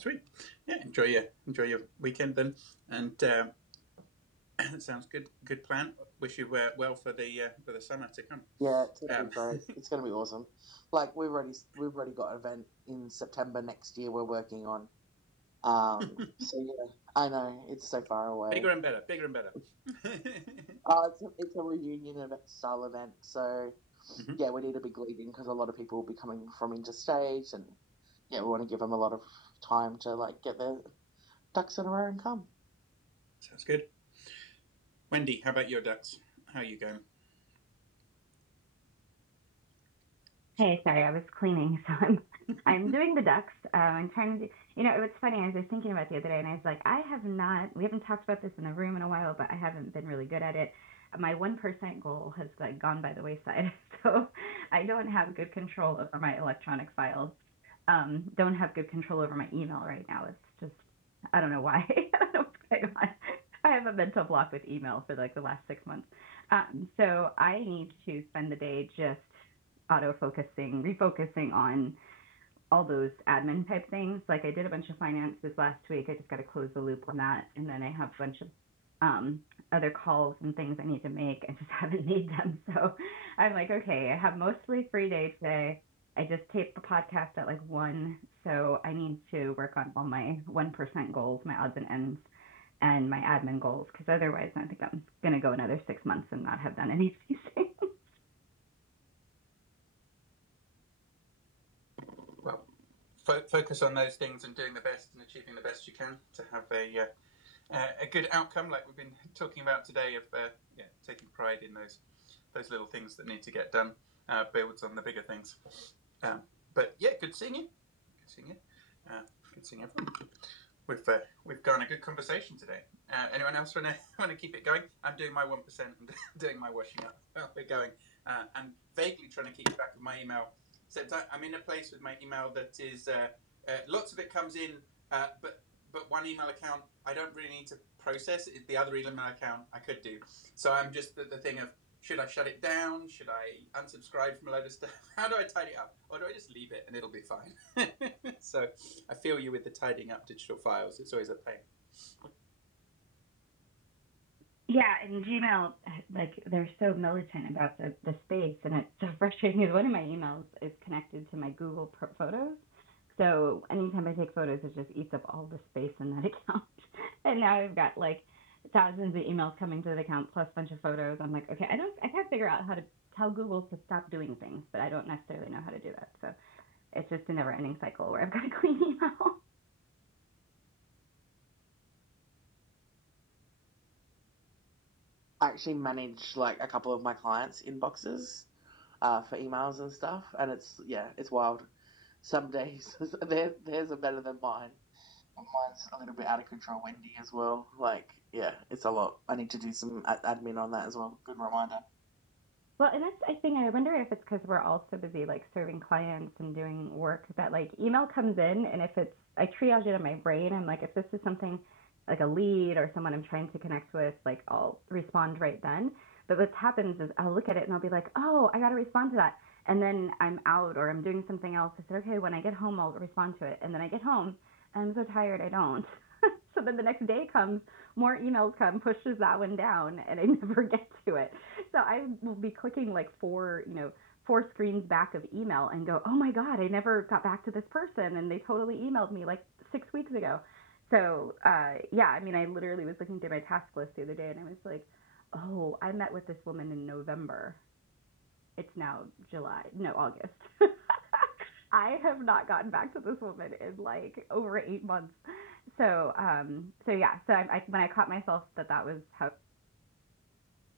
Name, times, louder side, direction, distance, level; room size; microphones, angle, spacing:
voice 1, 0.0-3.5 4.6-5.9 6.2-8.4 9.1-9.6 16.0-16.3 18.5-19.5 19.9-20.8 24.2-24.4 33.4-33.8 34.2-34.5 35.1-36.2 36.5-37.0 42.5-42.9 102.0-102.6 103.3-107.1 107.5-112.0 112.5-113.9 114.3-115.9 116.2-116.4 116.8-117.7 118.4-118.6 119.0-119.2 119.6-122.8 123.1-127.9 128.3-130.5 130.9-133.3 133.6-134.8 135.1-135.6 135.9-141.7 142.0-151.6 152.0-152.3, right 4 dB, 90° right, 1.2 m, -35 dB
voice 2, 8.6-9.6 9.9-14.9 15.6-16.1 16.4-16.9 17.1-18.7 20.8-23.7 24.0-27.6 28.3-30.8 31.5-32.5 185.4-188.4 188.7-191.7 192.0-194.7 195.0-198.0 198.3-201.8, right 3 dB, 20° right, 0.7 m, -35 dB
voice 3, 40.6-42.2 42.7-57.3 57.6-60.3 60.6-60.7 61.3-69.5 69.9-72.4 72.7-78.5 79.0-79.4 79.7-85.8 86.2-88.2 88.4-97.9 154.7-162.6 163.2-168.5 168.7-172.9 173.1-176.6 176.9-179.4 202.8-209.1 209.4-211.8 212.1-224.3 224.7-239.4 239.7-244.8 245.3-247.5 248.6-259.3, right 5 dB, 55° right, 0.5 m, -31 dB
10.0 x 7.2 x 2.7 m
head